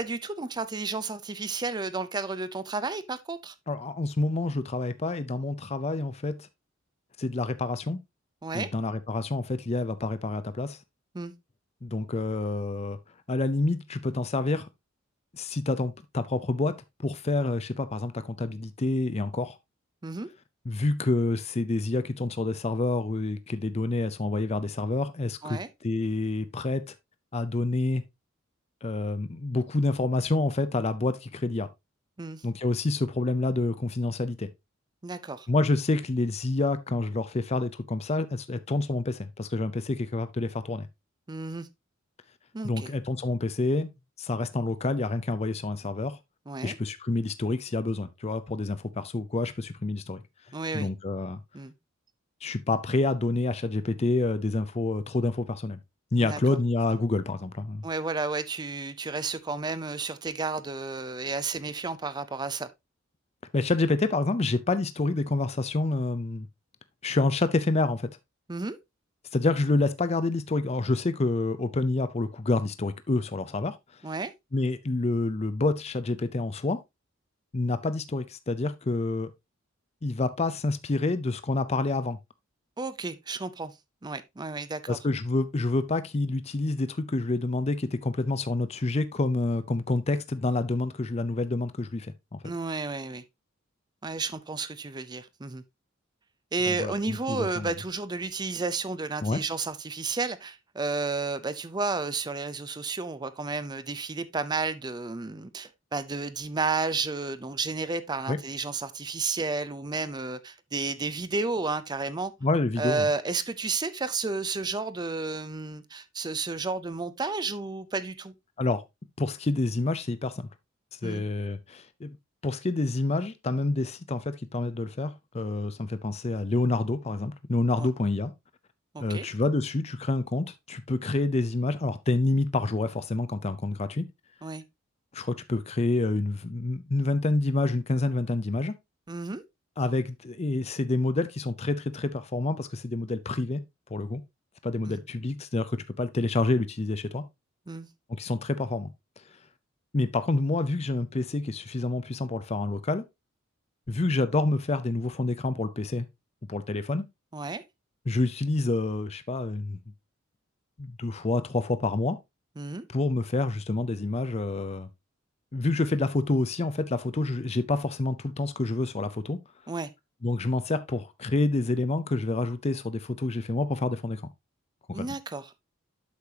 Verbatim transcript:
Pas du tout, donc l'intelligence artificielle, heu, dans le cadre de ton travail, par contre? Alors, en en ce moment, je travaille pas et dans mon travail, en fait, c'est de la réparation et Ouais. dans la réparation, en fait, l'I A, elle va pas réparer à ta place. Mmh. Donc, heu, à la limite, tu peux t'en servir si tu as ton ta propre boîte pour faire, heu, je sais pas, par exemple, ta comptabilité et encore. Mmh mh. Vu que c'est des I A qui tournent sur des serveurs ou et que les données, elles sont envoyées vers des serveurs, est-ce que Ouais. tu es prête à donner, hem, beaucoup d'informations, en fait, à la boîte qui crée l'I A? Mmh. Donc il y a aussi ce problème-là de confidentialité. D'accord. Moi, je sais que les I A, quand je leur fais faire des trucs comme ça, elles s elles tournent sur mon P C parce que j'ai un P C qui est capable de les faire tourner. Mmh mh. Donc OK. elles tournent sur mon P C, ça reste en local, il y a rien qui est envoyé sur un serveur et je Ouais. peux supprimer l'historique s'il y a besoin, tu vois? Pour des infos perso ou quoi, je peux supprimer l'historique. Oui, oui. Donc heu, Mmh. je suis pas prêt à donner à ChatGPT, heu, des infos, heu, trop d'infos personnelles. Ni à Claude, D'accord. ni à Google, par exemple, hein. Ouais, voilà, ouais, tu tu restes quand même, heu, sur tes gardes, heu et assez méfiant par rapport à ça. Mais ChatGPT, par exemple, j'ai pas l'historique des conversations, hem, je suis en chat éphémère, en fait. Mmh mh. C'est-à-dire que je le laisse pas garder l'historique. Alors je sais que OpenIA, pour le coup, garde l'historique, eux, sur leur serveur, Ouais. mais le le bot ChatGPT en soi n'a pas d'historique. C'est-à-dire qu'il va pas s'inspirer de ce qu'on a parlé avant. OK, je comprends. Ouais, ouais, ouais, Parce que d'accord. je veux je veux pas qu'il utilise des trucs que je lui ai demandé qui étaient complètement sur un autre sujet comme, heu, comme contexte dans la demande que je la nouvelle demande que je lui fais, en fait. Ouais, ouais, ouais. Ouais, je comprends ce que tu veux dire. Mmh mh. Donc Et voilà, au c'est niveau, heu, l'utilisation. bah, toujours de l'utilisation de Ouais, l'intelligence artificielle, heu, bah, tu vois, heu, sur les réseaux sociaux, on voit quand même, heu, défiler pas mal de, mmh, bah, de d'images, heu, donc générées par oui, l'intelligence artificielle ou même, heu, des des vidéos, hein, carrément. ouais, les vidéos, ouais. Heu, est-ce que tu sais faire ce ce genre de, mmh, ce ce genre de montage ou pas du tout? Alors, pour ce qui est des images, c'est hyper simple. Mmh. C'est et pour ce qui est des images, tu as même des sites, en fait, qui te permettent de le faire. Heu, ça me fait penser à Leonardo, par exemple, Ouais. leonardo point I A. Heu, OK. Tu vas dessus, tu crées un compte, tu peux créer des images. Alors, tu as une limite par jour, hein, forcément, quand tu as un compte gratuit. Oui. Je crois que tu peux créer, heu, une v une vingtaine d'images, une quinzaine, vingtaine d'images Mmh mh. avec d et c'est des modèles qui sont très, très, très performants parce que c'est des modèles privés, pour le coup. C'est pas des Mmh. modèles publics, c'est-à-dire que tu peux pas le télécharger et l'utiliser chez toi. Mmh. Donc ils sont très performants. Mais par contre, moi, vu que j'ai un P C qui est suffisamment puissant pour le faire en local, vu que j'adore me faire des nouveaux fonds d'écran pour le P C ou pour le téléphone, Ouais. je l'utilise, heu, je sais pas, une deux fois, trois fois par mois Mmh mh. pour me faire justement des images, heu vu que je fais de la photo aussi, en fait, la photo, je j'ai pas forcément tout le temps ce que je veux sur la photo. Ouais. Donc je m'en sers pour créer des éléments que je vais rajouter sur des photos que j'ai fait moi pour faire des fonds d'écran, concrètement. D'accord.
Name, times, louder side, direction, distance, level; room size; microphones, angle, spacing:
voice 1, 0.0-3.5 8.4-8.7 11.1-11.3 20.0-20.3 25.4-25.7 32.2-32.4 35.0-35.5 41.3-41.7 42.5-42.9 46.5-46.8 50.5-50.9 51.5-51.7 56.2-56.4 57.8-62.7 68.5-68.8 74.0-74.3 82.8-83.7 84.0-85.0 92.4-93.2 94.0-95.6 96.5-112.3 112.8-118.3 121.0-121.2 127.8-127.9 128.9-129.3 134.4-134.6 139.1-139.4 144.9-145.0 147.7-147.9 157.3-157.6 162.6-162.8 169.7-169.9 174.9-175.5, right 3 dB, 20° right, 0.5 m, -32 dB
voice 2, 3.7-6.5 7.2-8.0 8.5-10.8 11.8-13.0 13.3-14.7 15.3-16.7 17.0-19.6 20.7-26.9 27.3-28.0 28.8-31.7 32.4-34.5 35.5-40.9 42.6-43.9 44.2-46.2 46.6-50.2 50.7-51.4 52.4-55.8 56.1-57.8 63.5-66.5 67.0-68.1 69.3-73.8 74.5-76.8 77.5-79.3 80.0-82.2 84.9-92.4 96.7-97.7 99.2-99.4 108.3-108.4 112.4-113.1 118.6-118.8 119.2-120.5 121.0-122.1 122.4-128.3 129.0-134.1 135.1-138.7 139.8-143.6 143.9-144.2 144.6-147.2 148.1-148.9 149.9-153.0 153.9-156.1 156.5-157.1 158.1-159.8 160.8-162.2 162.9-164.9 165.5-169.4 170.2-174.2 174.9-175.1, left 2 dB, 30° left, 0.5 m, -28 dB
8.3 x 6.6 x 2.8 m
head